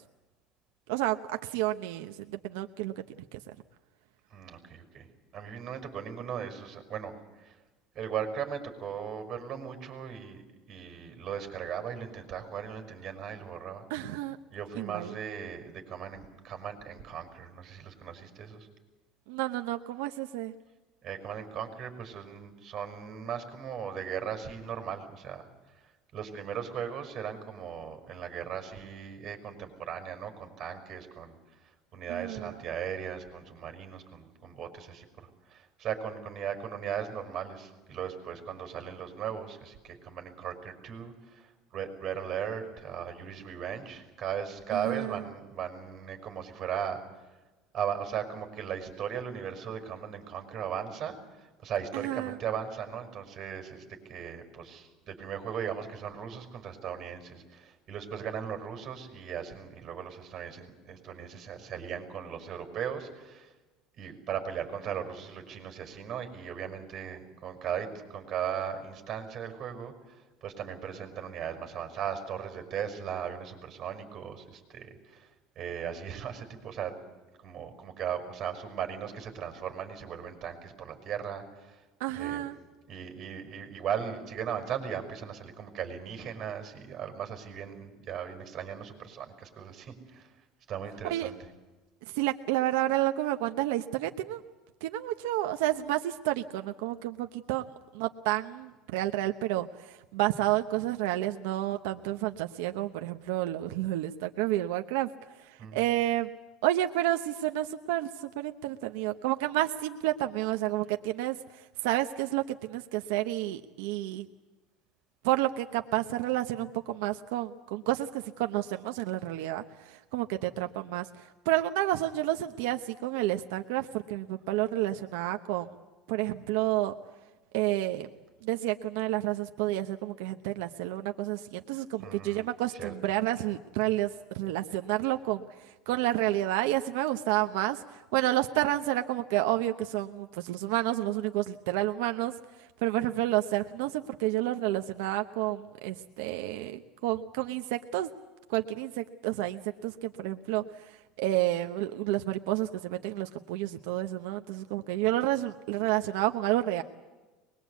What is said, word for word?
O sea, acciones, dependiendo de qué es lo que tienes que hacer. Mm, ok, ok. A mí no me tocó ninguno de esos. Bueno, el Warcraft me tocó verlo mucho y, y lo descargaba y lo intentaba jugar y no entendía nada y lo borraba. Yo fui más Igual. de, de Command and, Command and Conquer. No sé si los conociste esos. No, no, no, ¿cómo es ese? Eh, Command and Conquer, pues son, son más como de guerra así normal. O sea, los primeros juegos eran como en la guerra así eh, contemporánea, ¿no? Con tanques, con unidades Ujú. antiaéreas, con submarinos, con, con botes así por... O sea, con, con, unidad- con unidades normales. Y luego después cuando salen los nuevos, así que Command and Conquer dos, Red, Red Alert, uh, Yuri's Revenge, cada vez, cada vez Ajá. van, van eh, como si fuera ava- o sea, como que la historia del universo de Command and Conquer avanza, o sea, Ajá. históricamente avanza, ¿no? Entonces, este que, pues, del primer juego digamos que son rusos contra estadounidenses, y luego después ganan los rusos y hacen, y luego los estadounidenses, estadounidenses se, se alían con los europeos y para pelear contra los rusos y los chinos y así, ¿no? Y obviamente con cada, it- con cada instancia del juego, pues también presentan unidades más avanzadas, torres de Tesla, aviones supersónicos, este, eh, así, ese tipo, o sea, como, como que, o sea, submarinos que se transforman y se vuelven tanques por la tierra, eh, Ajá. y, y- y igual siguen avanzando y ya empiezan a salir como que alienígenas y almas así bien, ya bien extrañas, no supersónicas, cosas así. Está muy Oye, interesante. sí, la, la verdad, ahora lo que me cuentas, la historia tiene, tiene mucho, o sea, es más histórico, ¿no? Como que un poquito, no, no tan real, real, pero basado en cosas reales, no tanto en fantasía como, por ejemplo, lo, lo del StarCraft y el WarCraft. Ujú. Eh, oye, pero sí suena súper, súper entretenido. Como que más simple también, o sea, como que tienes, sabes qué es lo que tienes que hacer y, y por lo que capaz se relaciona un poco más con, con cosas que sí conocemos en la realidad, como que te atrapa más. Por alguna razón yo lo sentía así con el StarCraft, porque mi papá lo relacionaba con, por ejemplo, eh, decía que una de las razas podía ser como que gente de la selva, una cosa así. Entonces como que yo ya Mm, me acostumbré cierto. a ras- reales- relacionarlo con, con la realidad y así me gustaba más. Bueno, los Terrans era como que obvio que son pues los humanos, son los únicos literal humanos. Pero por ejemplo los surf, no sé por qué yo los relacionaba con este, con, con insectos, cualquier insecto, o sea, insectos que por ejemplo eh, las mariposas que se meten en los capullos y todo eso, ¿no? Entonces como que yo lo relacion- lo relacionaba con algo real.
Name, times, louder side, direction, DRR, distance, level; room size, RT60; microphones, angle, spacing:
voice 1, 0.9-3.4 13.9-14.4 14.8-15.2 19.3-20.5 32.1-32.6 44.7-45.2 51.9-52.4 82.0-82.6 91.0-91.3 92.1-94.4 94.8-106.3 106.6-114.3 115.2-125.7 126.1-126.9 127.5-128.1 128.4-148.1 148.5-156.8, right 15 dB, 85° right, 6 dB, 0.9 m, -30 dB
voice 2, 4.3-5.1 5.3-7.6 7.9-13.8 14.5-18.7 21.0-25.5 26.1-31.4 31.6-35.1 35.5-47.0 47.7-63.5 63.9-75.3 75.6-77.0 77.4-81.8 82.2-82.4 82.9-90.3 90.7-91.4 105.6-105.8 132.0-132.5 132.8-132.9, right 8 dB, 35° right, 6 dB, 5.7 m, -37 dB
24.0 x 21.5 x 8.3 m, 1.2 s
cardioid pair, 165°, 0 cm